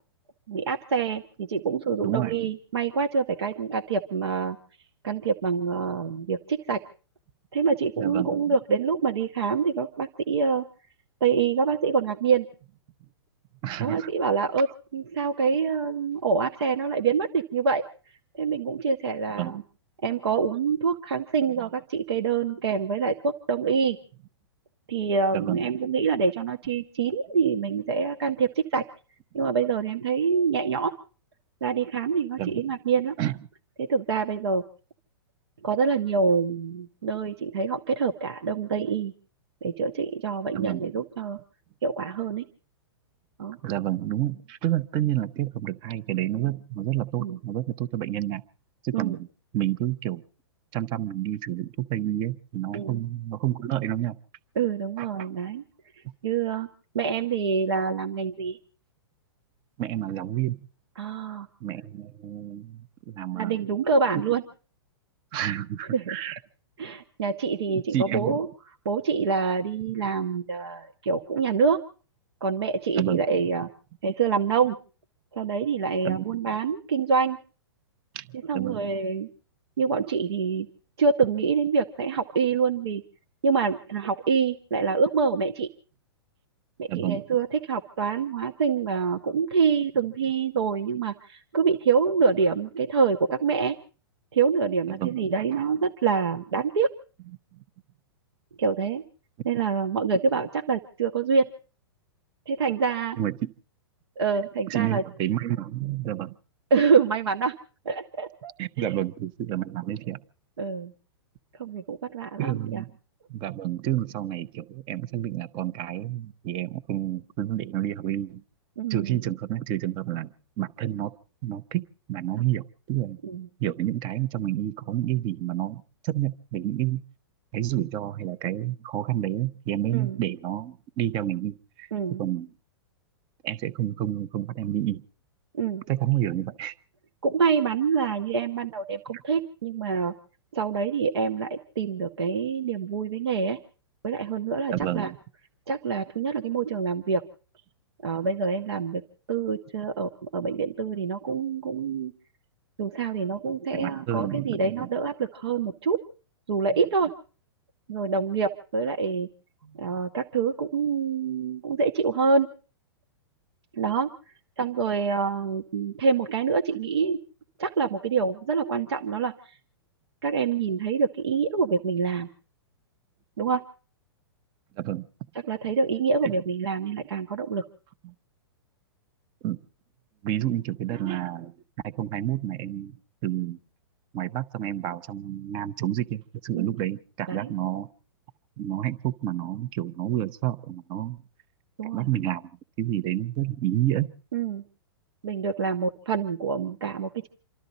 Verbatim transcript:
Bị áp xe thì chị cũng sử dụng Đúng đông rồi. y, may quá chưa phải can can thiệp mà can thiệp bằng, ờ, việc trích rạch. Thế mà chị Dạ cũng vâng. cũng được đến lúc mà đi khám thì các bác sĩ, ơ, Tây y các bác sĩ còn ngạc nhiên. Các bác sĩ bảo là "Ơ, sao cái, ơ, ổ áp xe nó lại biến mất địch như vậy?" Thế mình cũng chia sẻ là Vâng. "Em có uống thuốc kháng sinh do các chị kê đơn kèm với lại thuốc đông y, thì, ờ, Dạ vâng. em cũng nghĩ là để cho nó chi chín thì mình sẽ can thiệp trích rạch, nhưng mà bây giờ thì em thấy nhẹ nhõm." Ra đi khám thì các Dạ chị ấy vâng. ngạc nhiên lắm. Thế thực ra bây giờ có rất là nhiều nơi chị thấy họ kết hợp cả Đông Tây y để chữa trị cho bệnh Dạ nhân vâng. để giúp cho hiệu quả hơn ấy. Đó. Dạ vâng, đúng rồi. Tức là tất nhiên là kết hợp được hai cái đấy nó rất nó rất là tốt, Ừm. nó rất là tốt cho bệnh nhân nha. Chứ còn Ừm. mình cứ, kiểu, chăm chăm mình đi sử dụng thuốc Tây y ấy, thì nó Ừm. không nó không có lợi lắm nha. Ừ, đúng rồi, đấy. Như, ơ, mẹ em thì là làm ngành gì? Mẹ em là giáo viên. À. Mẹ em, ừm, làm, Gia à đình đúng cơ bản luôn. Nhà chị thì chị Chị có em cũng bố bố chị là đi làm, ờ, kiểu, cũng nhà nước, còn mẹ chị Dạ thì vâng. lại, ờ, ngày xưa làm nông, sau đấy thì lại, Dạ à, vâng. buôn bán, kinh doanh. Thế Dạ xong vâng. rồi như bọn chị thì chưa từng nghĩ đến việc sẽ học y luôn vì nhưng mà học y lại là ước mơ của mẹ chị. Mẹ Dạ chị ngày vâng. xưa thích học Toán, Hóa, Sinh và cũng thi từng thi rồi nhưng mà cứ bị thiếu nửa điểm. Cái thời của các mẹ ấy, thiếu nửa điểm Dạ là cái vâng. gì đấy nó rất là đáng tiếc. Kiểu thế, nên là mọi người cứ bảo chắc là chưa có duyên. Thế thành ra Nhưng mà chị ờ, thành chị ra là thấy may mắn. Dạ vâng. Ừ, may mắn à? Dạ vâng, thực sự là may mắn đấy chị ạ. Ừ, không thì cũng vất vả lắm nhỉ? Dạ vâng, chứ sau này, kiểu, em cũng xác định là con cái thì em cũng không không để nó đi học y. Trừ khi Ừm. trường hợp nhá, trừ trường hợp là bản thân nó nó thích và nó hiểu, tức là Ừm. hiểu về những cái trong ngành y có những cái gì mà nó chấp nhận về những cái cái rủi ro hay là cái khó khăn đấy thì em mới Ừm. để nó đi theo ngành y. Chứ Ừm. còn em sẽ không không không bắt em đi y. Ừm. Chắc chắn là hiểu như vậy. Cũng may mắn là như em ban đầu thì em không thích, nhưng mà sau đấy thì em lại tìm được cái niềm vui với nghề ấy. Với lại hơn nữa là Dạ chắc vâng. là chắc là thứ nhất là cái môi trường làm việc, ờ, bây giờ em làm việc tư ch ở ở bệnh viện tư thì nó cũng cũng dù sao thì nó cũng Khỏe sẽ mạnh có cái hơn. gì đấy nó đỡ áp lực hơn một chút, dù là ít thôi. Rồi đồng nghiệp với lại, ờ, các thứ cũng cũng dễ chịu hơn. Đó, xong rồi, ờ, ừm, thêm một cái nữa chị nghĩ chắc là một cái điều rất là quan trọng đó là các em nhìn thấy được cái ý nghĩa của việc mình làm. Đúng không? Dạ vâng. Chắc là thấy được ý nghĩa của việc mình làm nên lại càng có động lực. Ừm. Ví dụ như, kiểu, cái đợt mà hai không hai mốt này em từ ngoài Bắc xong em vào trong Nam chống dịch ấy, thực sự là Ừm, lúc đấy cảm đấy. giác nó nó hạnh phúc mà nó, kiểu, nó vừa sợ mà nó Đúng cảm rồi. giác mình làm cái gì đấy nó rất là ý nghĩa. Ừm, mình được làm một phần của cả một cái ch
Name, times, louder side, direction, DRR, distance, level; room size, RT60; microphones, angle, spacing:
voice 1, 0.5-4.6 5.0-6.8 7.5-10.6 11.2-12.5 13.8-14.7 14.9-17.8 18.4-19.6 20.0-24.0 24.9-28.8 29.3-30.9 31.6-33.1 33.8-34.6 35.6-39.1 39.6-41.4 41.8-42.4 43.4-43.6 47.2-47.4 48.9-49.2 52.7-53.0 54.6-55.6 56.2-56.7 56.9-58.6 61.0-61.5 63.3-64.4 65.9-66.2 66.8-68.5 68.8-71.8 72.4-73.7 74.0-74.8 75.3-77.4 78.4-79.3 79.8-80.7 81.0-83.0 83.4-85.7 86.8-93.8 94.3-96.9 98.6-99.0 99.4-101.5 102.5-103.2 104.2-105.0 106.7-107.5 107.8-108.5 108.8-108.9 110.6-110.9 111.6-112.8 118.8-119.2 123.2-123.5 129.9-130.2 131.9-132.2 135.5-135.8 137.2-140.1 140.5-143.6 144.0-145.1 145.7-147.2 148.0-149.0 149.3-152.1 152.8-156.0 156.5-157.1 157.9-159.3 159.7-162.5 163.7-164.1 164.6-167.2 167.6-169.6 170.2-172.3 173.4-173.6 175.5-177.6 186.5-186.7 187.3-187.5 191.8-192.1 194.3-194.6 195.2-197.3, right 5 dB, 75° right, 5 dB, 1.1 m, -26 dB
voice 2, 2.0-2.4 8.0-8.4 13.6-14.1 19.4-19.6 25.3-25.6 32.4-32.6 33.2-33.4 40.5-40.9 43.6-48.4 48.8-49.3 49.5-50.2 50.7-54.2 55.0-55.3 59.8-60.7 61.6-63.6 65.3-66.4 66.8-66.9 67.7-68.4 73.0-73.2 76.0-76.4 78.1-78.9 86.9-87.3 94.9-95.7 97.5-97.6 103.2-103.5 104.7-106.4 108.6-110.2 112.4-113.0 113.3-118.4 118.9-121.1 121.4-121.8 122.1-123.2 123.6-127.0 127.5-131.9 132.2-132.5 133.4-135.0 135.9-136.7 144.7-145.2 153.7-154.9 174.8-175.0 176.2-176.3 178.0-178.1 179.4-179.6 180.2-181.5 181.8-183.0 183.2-183.6 184.1-187.9 188.6-191.2 191.8-192.5 192.8-194.1, right 13 dB, 35° right, 14 dB, 0.9 m, -29 dB
28.5 x 12.5 x 4.0 m, 0.38 s
hypercardioid pair, 115°, 14 cm